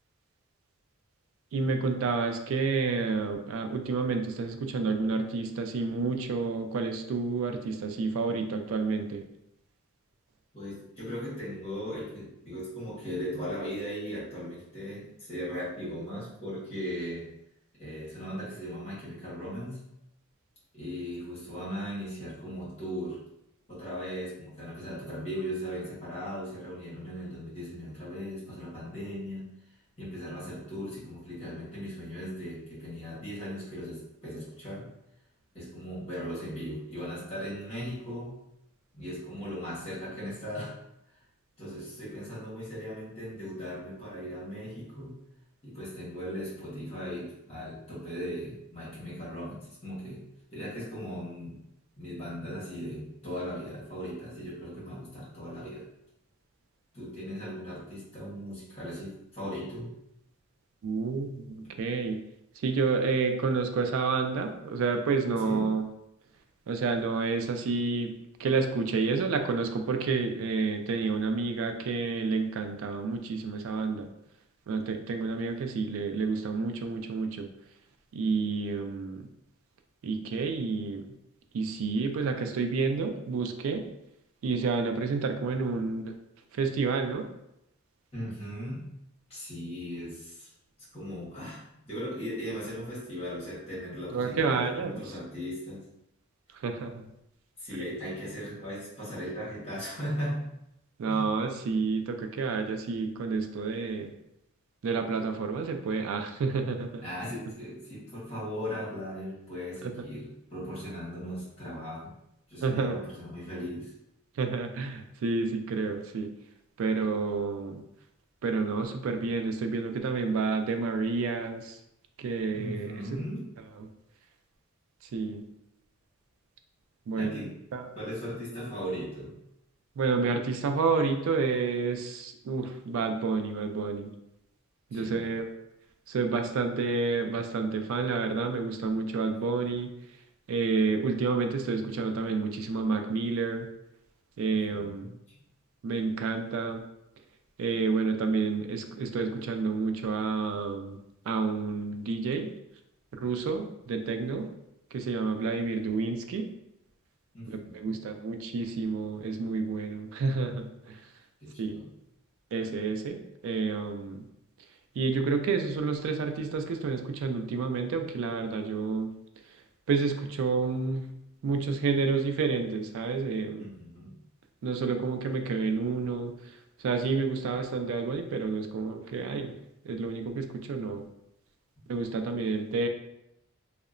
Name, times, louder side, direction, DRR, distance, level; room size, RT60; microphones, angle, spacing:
voice 1, 1.5-9.3 60.8-62.2 62.6-65.9 66.7-68.1 68.4-74.1 74.7-77.5 78.1-79.3 80.0-81.1 81.5-83.9 84.4-86.1 86.5-87.3 94.1-95.0 96.6-97.1 101.0-104.1 104.8-107.0 109.8-109.9 112.6-113.0 114.4-116.3 116.8-117.8 118.4-121.8 122.2-122.9 125.1-125.4 127.1-127.4 127.7-127.9 130.0-134.1 134.9-135.5 136.1-139.9 140.5-143.7 144.4-145.1 145.8-146.8 147.6-151.0 151.3-152.5 153.2-154.5 154.9-156.5 157.5-161.0 161.6-161.8 162.5-164.3 165.0-169.1 169.9-171.1 171.4-173.7 174.6-176.3 176.8-179.5 179.8-181.1 181.9-182.9, right 4 dB, 70° right, 6 dB, 0.3 m, -29 dB
voice 2, 10.5-17.3 17.8-19.8 20.7-23.2 23.7-29.5 30.0-34.9 35.5-38.3 38.9-40.8 41.6-45.2 45.6-50.2 50.5-51.6 52.0-55.9 56.9-59.9 61.6-61.7 65.4-65.6 88.1-88.9 89.3-90.5 90.9-95.9 97.6-100.5 101.0-101.3 107.0-112.1 112.5-113.9 122.5-123.5 127.2-127.5 128.0-129.4 134.9-135.3 144.5-145.4 157.3-158.0 161.4-161.9 173.6-174.2 177.4-177.6, equal, 25° left, -8 dB, 1.1 m, -38 dB
2.7 x 2.1 x 2.4 m, 0.82 s
head